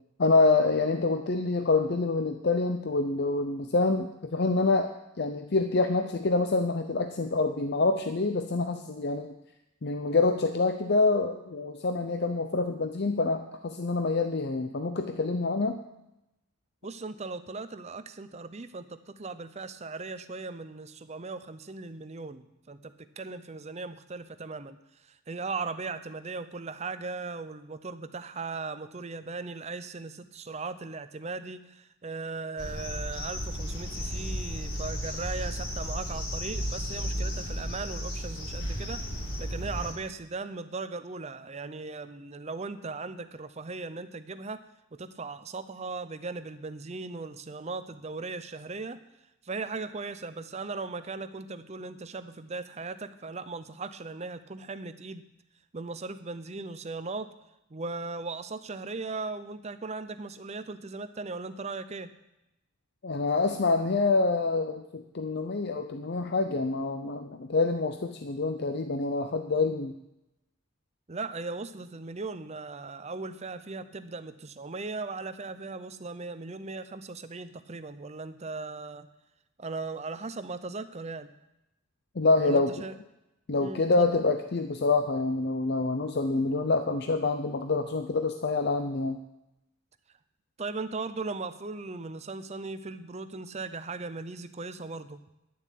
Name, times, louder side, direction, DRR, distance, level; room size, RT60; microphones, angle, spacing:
voice 1, 0.2-4.9 5.2-9.3 9.8-15.8 63.0-70.0 82.2-82.7 83.5-89.2, left 3 dB, 50° left, 7 dB, 0.6 m, -26 dB
voice 2, 16.8-24.8 25.1-39.1 39.4-44.6 44.9-49.0 49.4-55.2 55.7-57.3 57.7-62.1 71.1-79.1 79.6-81.3 82.4-82.9 83.6-84.1 90.6-95.2, right 3 dB, 30° right, 11 dB, 0.6 m, -38 dB
sound 1, 32.6-39.9, equal, 70° left, 4.1 m, -34 dB
11.5 x 7.3 x 8.4 m, 0.89 s
head